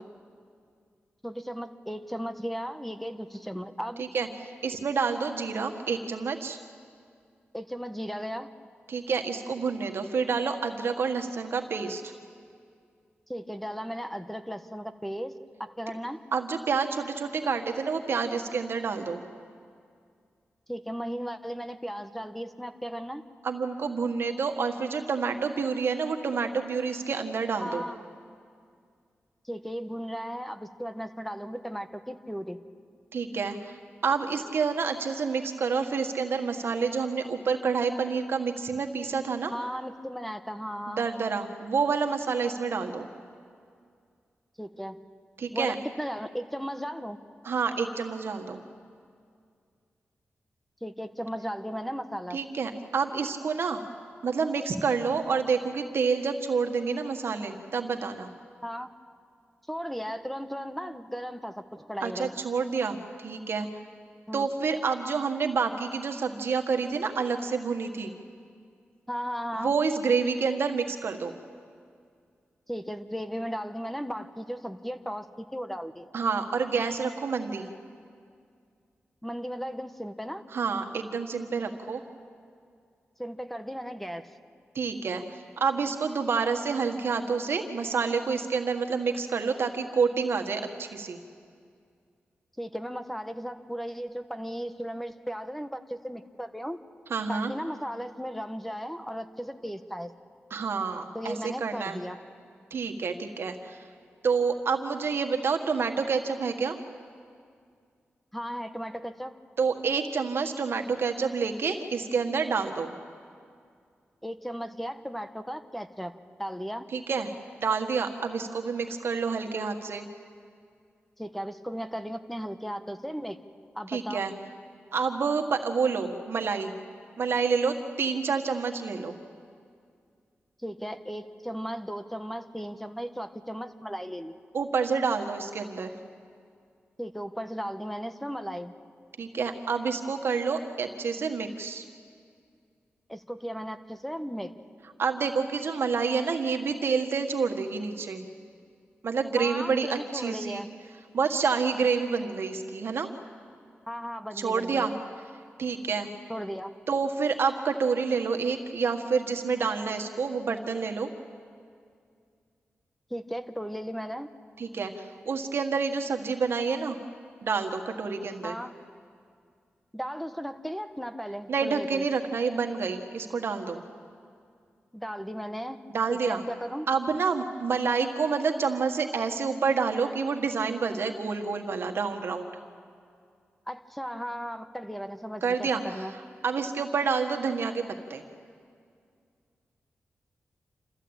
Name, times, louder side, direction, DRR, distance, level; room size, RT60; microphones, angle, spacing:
voice 1, 1.2-4.0 7.5-8.5 13.3-16.2 20.7-23.2 27.6-28.0 29.4-32.6 39.5-41.1 44.6-45.0 45.5-47.2 50.8-52.4 58.6-58.9 59.7-62.4 64.3-64.5 69.1-69.7 72.7-76.1 79.2-80.4 83.2-84.2 92.6-96.8 97.3-100.1 101.1-102.2 108.3-109.3 114.2-116.1 116.4-116.9 121.2-123.4 123.7-124.2 130.6-134.3 137.0-138.8 143.1-144.5 149.4-150.7 153.9-154.9 156.3-156.7 163.1-164.3 168.4-168.7 169.9-172.1 174.9-175.8 176.1-176.9 183.7-186.1, equal, 5° left, 9 dB, 1.1 m, -36 dB
voice 2, 4.0-6.6 8.9-12.0 16.3-19.2 23.4-27.8 33.1-33.8 34.0-39.5 40.9-43.1 45.4-45.8 47.4-48.6 52.3-53.9 54.2-58.3 62.0-63.7 64.3-68.1 69.5-71.4 76.1-77.7 80.5-82.0 84.8-91.2 97.1-97.5 100.5-102.0 102.7-103.8 104.2-106.8 109.6-112.9 116.9-117.3 117.6-120.1 123.9-124.3 124.9-126.7 127.2-129.2 134.5-135.9 139.2-141.8 145.0-148.3 149.0-150.6 151.1-153.1 154.4-154.9 155.6-156.1 156.9-161.1 164.6-167.0 167.4-168.6 171.5-173.8 175.9-176.4 176.9-182.5 185.4-185.8 186.4-187.8 188.1-188.2, right 5 dB, 75° right, 5 dB, 1.7 m, -28 dB
27.5 x 14.5 x 8.9 m, 2.2 s
cardioid pair, 60°, 4 cm